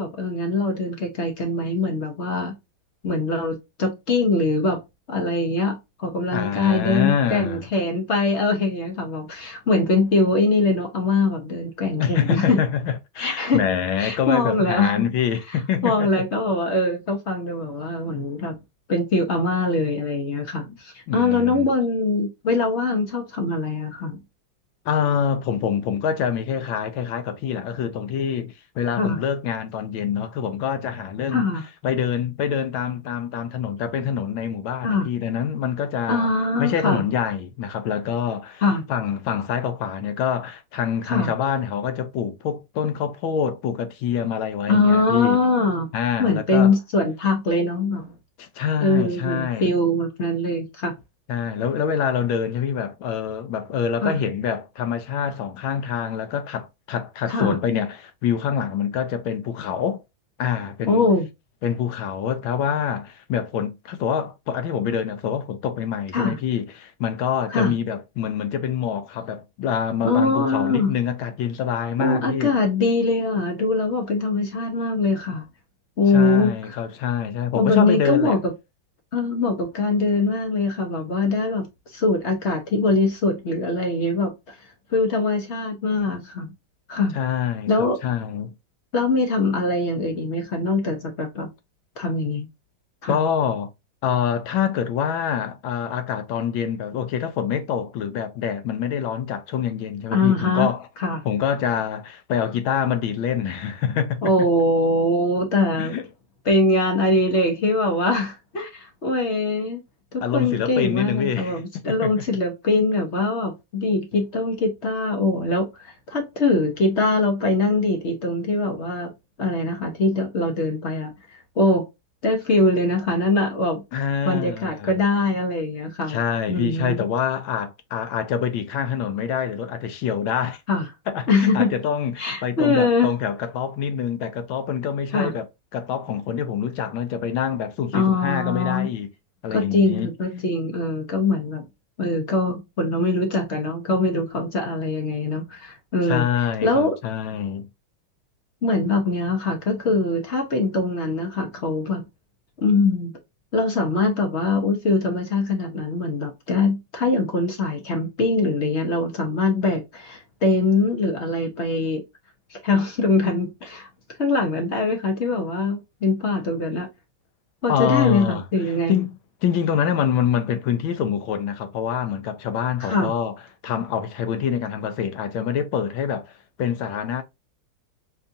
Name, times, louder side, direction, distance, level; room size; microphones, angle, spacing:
voice 1, 0.0-2.5 3.0-4.8 5.1-12.6 13.2-13.6 14.0-15.0 15.8-18.5 18.9-24.2 29.0-29.2 31.3-31.6 34.8-35.1 36.1-37.0 38.6-38.8 41.1-41.3 44.7-45.9 46.2-48.1 48.8-50.9 54.0-54.2 57.3-57.5 60.9-61.3 66.1-66.4 67.5-67.7 70.0-70.9 72.0-75.4 76.0-76.8 77.5-78.4 79.1-84.5 84.9-86.5 86.9-87.1 87.7-88.0 88.9-91.5 92.0-92.5 93.0-93.2 100.1-100.7 101.0-101.2 104.2-106.0 106.5-109.8 110.1-119.1 119.4-121.1 121.6-121.8 122.2-123.8 124.2-126.2 126.5-127.0 130.7-130.9 131.3-131.7 132.2-133.1 135.1-135.3 137.9-138.9 139.5-141.6 142.0-146.2 146.6-146.9 148.6-152.1 152.6-153.1 153.5-162.0 162.5-163.9 164.2-166.9 167.6-169.0 172.8-173.1, left 3 dB, 60° left, 0.7 m, -22 dB
voice 2, 6.3-7.6 12.0-16.2 21.1-21.7 24.9-31.5 31.8-36.3 36.6-38.6 38.9-45.4 45.9-46.7 48.4-49.7 51.3-60.0 60.4-61.1 61.6-72.6 76.1-78.4 87.1-88.5 93.1-93.7 94.0-100.9 101.2-104.5 105.7-106.1 110.2-112.1 123.9-124.9 126.1-130.6 131.1-135.5 135.7-139.1 139.4-140.1 146.0-147.7 167.7-168.4 168.9-169.1 169.4-173.3 173.6-176.3 176.6-177.2, left 8 dB, 75° left, 1.4 m, -25 dB
5.4 x 2.4 x 2.6 m
omnidirectional pair, 2.2 m